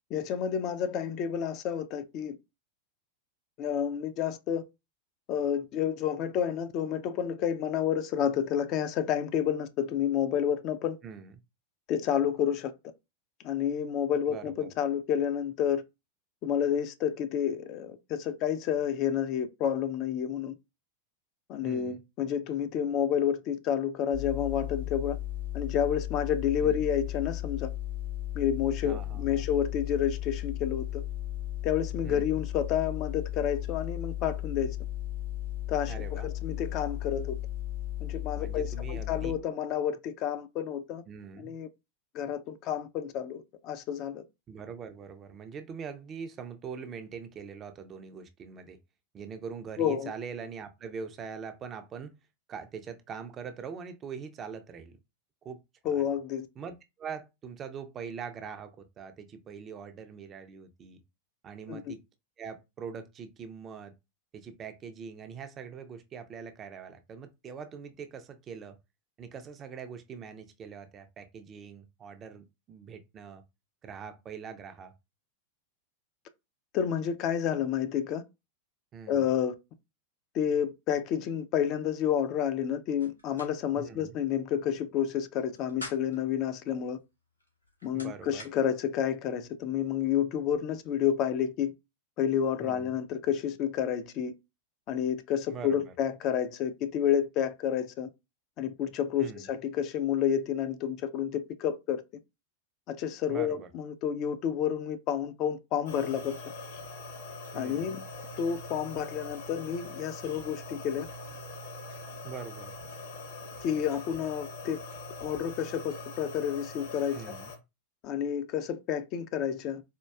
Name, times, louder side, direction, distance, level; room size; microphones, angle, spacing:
voice 1, 0.1-2.4 3.6-4.6 5.3-11.0 11.9-12.7 13.4-15.8 16.4-20.5 21.5-25.2 25.5-27.7 28.3-31.0 31.6-34.8 35.7-37.4 38.0-41.0 41.4-41.7 42.1-44.2 49.8-50.1 55.9-56.5 61.7-61.9 76.7-78.2 79.1-79.5 80.3-87.0 87.8-91.7 92.2-94.3 94.9-98.1 98.6-102.0 102.9-106.4 107.5-108.0 108.4-111.1 113.6-114.8 115.2-117.3 118.0-119.8, left 9 dB, 40° left, 0.4 m, -30 dB
voice 2, 14.3-14.7 21.6-22.0 26.6-26.8 28.8-29.5 32.0-32.3 35.9-36.3 38.3-39.3 41.1-41.6 44.5-48.8 49.1-52.1 52.5-55.0 55.4-56.1 56.6-61.0 61.4-62.0 62.4-63.9 64.3-68.8 69.2-73.4 73.8-74.9 78.9-79.3 83.8-84.1 87.9-88.5 92.6-93.0 95.5-95.9 99.2-99.5 103.3-103.7 107.5-107.9 112.2-112.8 117.1-117.5, right 6 dB, 25° right, 0.4 m, -43 dB
sound 1, 24.1-39.3, left 13 dB, 70° right, 0.7 m, -35 dB
sound 2, 83.0-83.5 83.8-83.9 85.4-86.3 87.4-88.5, left 1 dB, 90° left, 1.6 m, -46 dB
sound 3, 105.9-117.6, left 2 dB, 60° left, 0.9 m, -43 dB
4.4 x 2.2 x 2.3 m
figure-of-eight pair, 90°, 0 cm